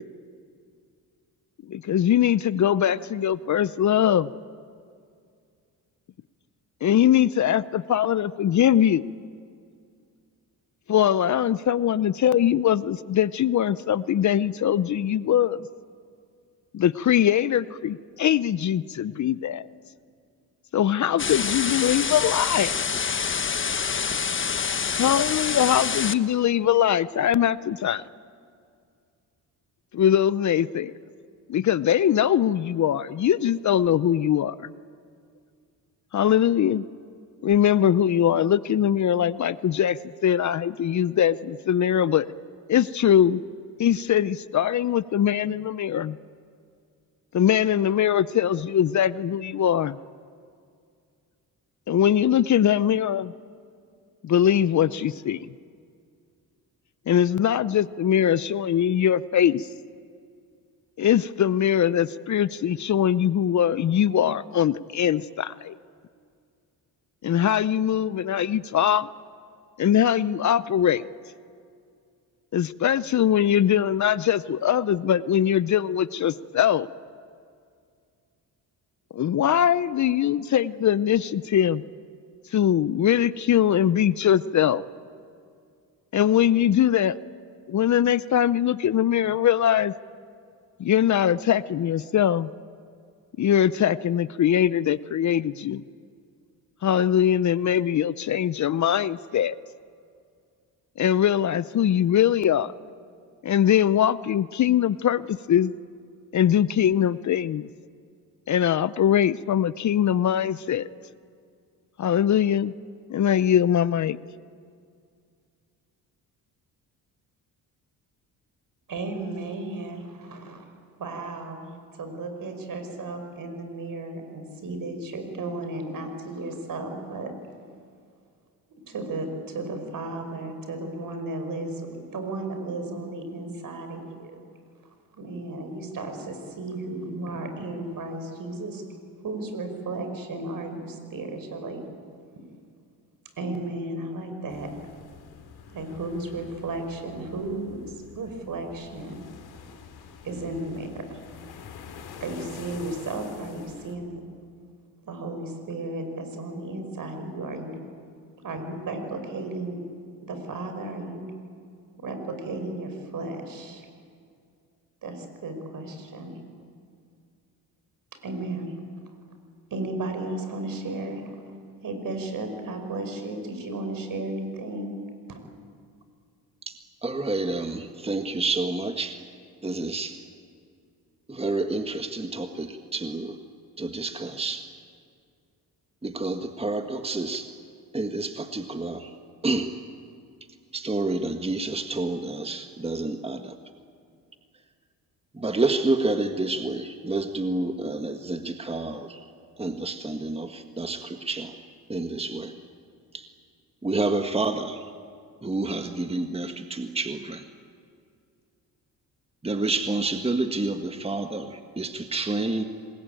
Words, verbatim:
Because you need to go back to your first love. And you need to ask the Father to forgive you for allowing someone to tell you wasn't, that you weren't something that he told you you was. The Creator created you to be that. So how could you believe a lie? Hallelujah, how could you believe a lie time after time through those naysayers? Because they know who you are. You just don't know who you are. Hallelujah. Remember who you are. Look in the mirror like Michael Jackson said. I hate to use that as a scenario, but it's true. He said he's starting with the man in the mirror. The man in the mirror tells you exactly who you are. And when you look in that mirror, believe what you see. And it's not just the mirror showing you your face. It's the mirror that's spiritually showing you who are, you are on the inside. And how you move and how you talk and how you operate. Especially when you're dealing not just with others, but when you're dealing with yourself. Why do you take the initiative to ridicule and beat yourself? And when you do that, when the next time you look in the mirror and realize you're not attacking yourself, you're attacking the Creator that created you. Hallelujah. And then maybe you'll change your mindset and realize who you really are. And then walk in kingdom purposes and do kingdom things. And operate from a kingdom mindset. Hallelujah. And I yield my mic. Amen. Wow. To look at yourself in the mirror and see that you're doing it not to yourself, but to the to the Father, to the one that lives, the one that lives on the inside of you. Man, you start to see who you are in Christ Jesus. Whose reflection are you spiritually? Amen. I like that. Like whose reflection, whose reflection is in the mirror? Are you seeing yourself? Are you seeing the Holy Spirit that's on the inside of you? Are you, are you replicating the Father? Are you replicating your flesh? That's a good question. Amen. Anybody else want to share? Hey, Bishop, God bless you. Did you want to share anything? All right. Um, thank you so much. This is a very interesting topic to to discuss, because the paradoxes in this particular story that Jesus told us doesn't add up. But let's look at it this way. Let's do an exegetical understanding of that scripture in this way. We have a father who has given birth to two children. The responsibility of the father is to train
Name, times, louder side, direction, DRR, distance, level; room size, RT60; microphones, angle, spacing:
voice 1, 1.7-4.3 6.8-9.0 10.9-15.6 16.7-19.6 20.7-22.7 25.0-28.0 29.9-30.9 31.5-34.7 36.1-36.8 37.4-42.3 42.7-43.4 43.8-46.2 47.3-50.0 51.9-53.3 54.2-55.5 57.1-59.7 61.0-65.8 67.2-69.1 69.8-71.0 72.5-76.9 79.1-81.8 82.5-84.8 86.1-87.2 87.7-89.9 90.8-92.5 93.4-95.8 96.8-99.6 101.0-102.7 103.4-105.7 106.3-107.7 108.5-110.9 112.0-112.7 113.1-114.2, left 10 dB, 50° left, 18 dB, 0.6 m, -21 dB
sound 1, 21.2-26.1, left 6 dB, 30° left, 1.1 m, -27 dB
voice 2, 118.9-120.7 121.0-121.6 121.9-127.3 128.7-134.4 135.2-138.8 139.2-141.8 143.4-144.7 145.7-149.3 150.2-151.6 152.2-154.2 155.0-157.7 158.4-159.8 160.2-161.3 162.0-163.9 165.0-166.3 168.2-168.7 169.7-175.0 175.3-175.4, right 2 dB, 60° right, 6 dB, 5.5 m, -34 dB
sound 2, 144.5-154.0, left 6 dB, 80° left, 3.4 m, -47 dB
voice 3, 177.0-179.2 179.6-180.2 181.3-183.4 183.8-184.6 186.0-187.5 187.9-189.1 189.4-189.7 190.7-193.6 195.3-199.2 199.6-201.5 201.9-202.5 203.1-203.2 203.8-204.8 205.4-207.4 209.4-212.6, right 2 dB, 15° right, 7 dB, 1.6 m, -29 dB
27.0 x 21.0 x 9.1 m, 2.3 s
cardioid pair, 85°, 38 cm